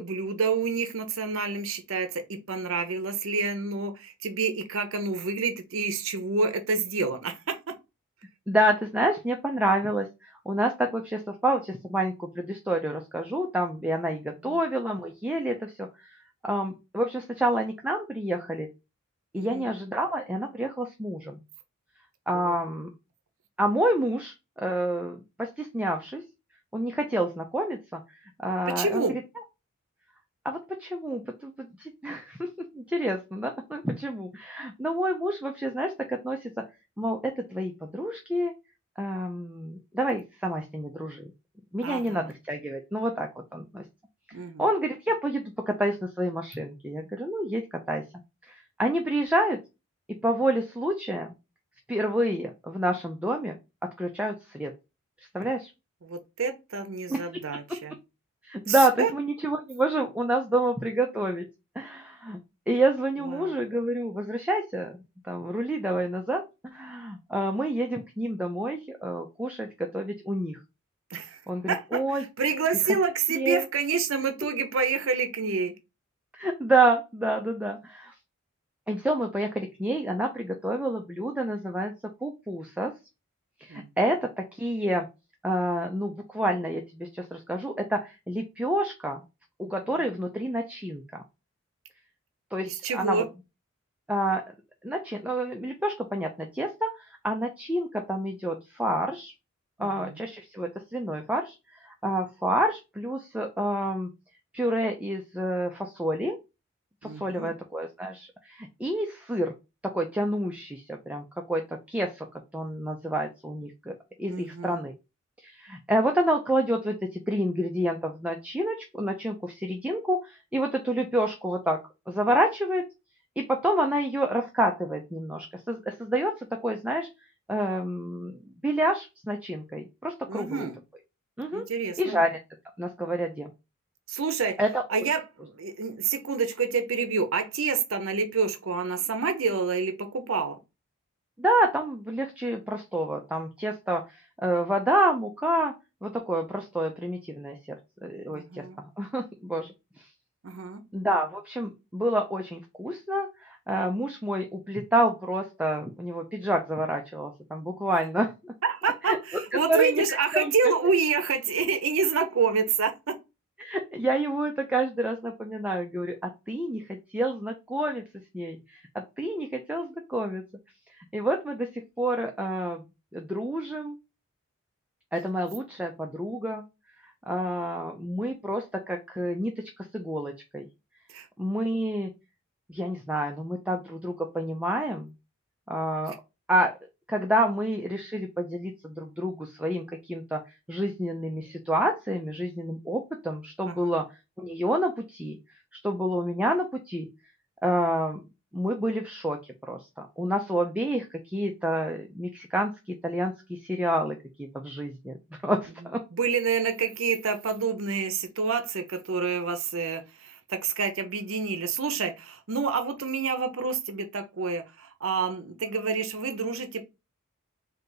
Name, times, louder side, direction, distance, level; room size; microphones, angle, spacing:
voice 1, 0.0-7.8 14.5-14.6 19.3-19.7 22.3-22.5 28.7-29.2 41.8-42.2 44.3-44.7 56.0-58.0 58.7-59.1 63.3-63.6 71.1-71.4 71.7-75.7 83.7-83.9 92.6-93.2 99.8-100.2 107.0-107.5 114.3-114.8 130.3-130.8 131.5-132.2 134.1-134.6 134.9-140.6 148.3-148.8 150.4-150.8 158.7-163.2 181.1-181.3 193.6-193.9 206.1-216.9, right 5 dB, 70° right, 0.6 m, -28 dB
voice 2, 8.5-18.7 19.3-21.4 22.3-22.9 23.6-26.2 26.7-29.2 30.4-32.5 32.7-36.5 37.0-38.5 39.0-41.3 41.7-43.8 44.3-48.0 48.5-49.6 50.2-51.3 51.9-53.6 54.0-54.7 55.3-55.7 57.1-57.2 58.4-61.5 61.8-62.4 62.7-65.0 65.2-70.6 71.5-72.2 73.4-73.7 76.3-78.1 78.9-81.9 82.2-82.9 83.6-85.1 85.4-89.2 89.6-91.2 92.5-93.3 94.1-94.4 94.8-99.3 99.8-104.1 104.5-106.4 107.0-109.5 109.9-112.3 112.5-113.9 114.2-114.9 115.4-121.8 122.1-122.8 123.4-127.1 127.5-130.7 131.4-131.6 132.0-132.4 132.8-133.5 134.6-134.8 141.4-145.7 146.0-147.6 148.0-150.1 150.9-158.5 159.0-159.2 159.5-160.7 163.6-168.0 168.3-170.4 171.0-172.8 173.1-174.0 175.1-176.6 177.3-180.7 181.4-182.1 182.7-185.1 185.7-186.2 186.5-186.7 187.1-190.4 190.7-194.0 194.4-195.4 195.8-197.1 197.6-198.2 198.5-205.2 205.4-206.0, right 1 dB, 5° right, 0.5 m, -28 dB
3.9 x 2.8 x 3.8 m
head